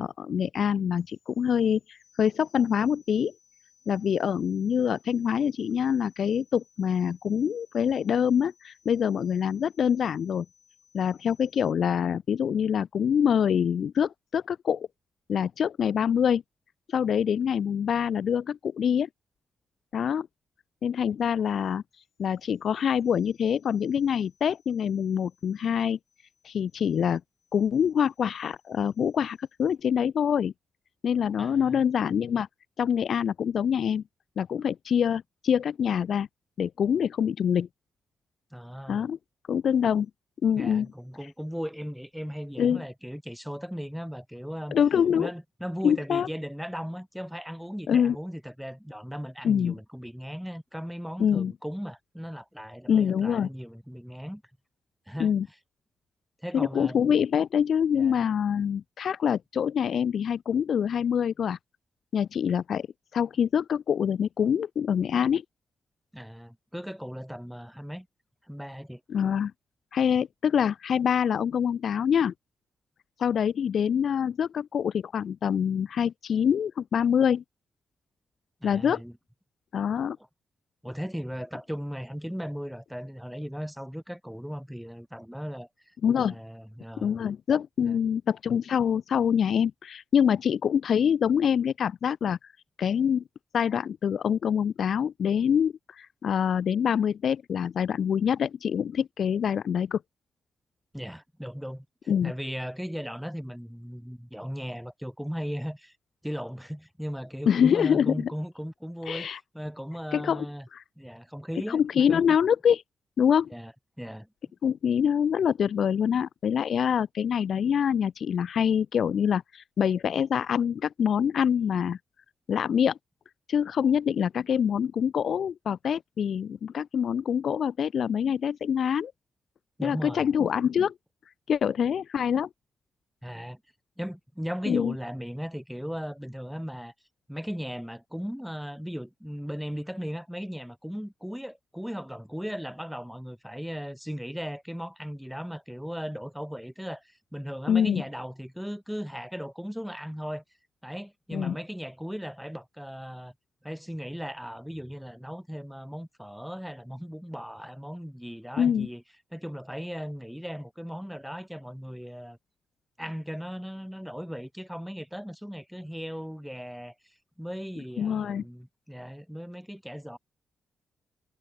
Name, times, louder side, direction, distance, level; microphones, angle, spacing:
voice 1, 0.0-3.3 3.9-10.5 10.9-14.9 15.3-16.4 16.9-19.1 19.9-20.3 20.8-21.8 22.2-26.0 26.4-27.2 27.5-30.5 31.0-32.5 32.8-34.0 34.4-36.3 36.6-37.7 38.9-39.2 39.5-40.1 40.4-40.9 42.6-42.8 44.7-45.3 45.8-46.3 47.9-48.2 49.4-49.7 51.2-51.5 52.9-53.5 55.2-55.5 56.5-61.6 62.1-62.9 63.1-65.4 69.1-69.5 69.9-72.3 73.2-77.4 78.6-79.0 79.7-80.2 86.0-86.4 87.0-92.4 92.8-93.2 93.5-100.0 102.1-102.3 107.5-108.3 109.1-109.4 110.1-110.4 110.7-110.8 111.7-112.8 113.2-113.5 114.6-122.0 122.5-123.0 123.5-129.1 129.8-130.9 131.5-132.5 134.7-134.9 147.7-148.0 151.3-151.6 158.6-158.9 168.0-168.4, left 8 dB, 60° left, 0.8 m, -25 dB
voice 2, 31.4-31.8 38.5-39.1 40.6-44.8 45.2-54.4 55.1-55.3 56.4-57.0 57.9-58.3 66.1-68.1 68.5-69.0 78.6-79.1 80.8-87.3 87.8-88.0 100.9-105.9 106.2-110.7 111.0-112.4 113.5-114.3 129.8-130.3 133.2-133.6 134.0-136.9 137.3-150.4 150.8-153.3 153.6-159.0 159.3-162.4 163.0-166.9 167.4-170.2, equal, ahead, 3.8 m, -37 dB
wide cardioid pair, 155°, 0 cm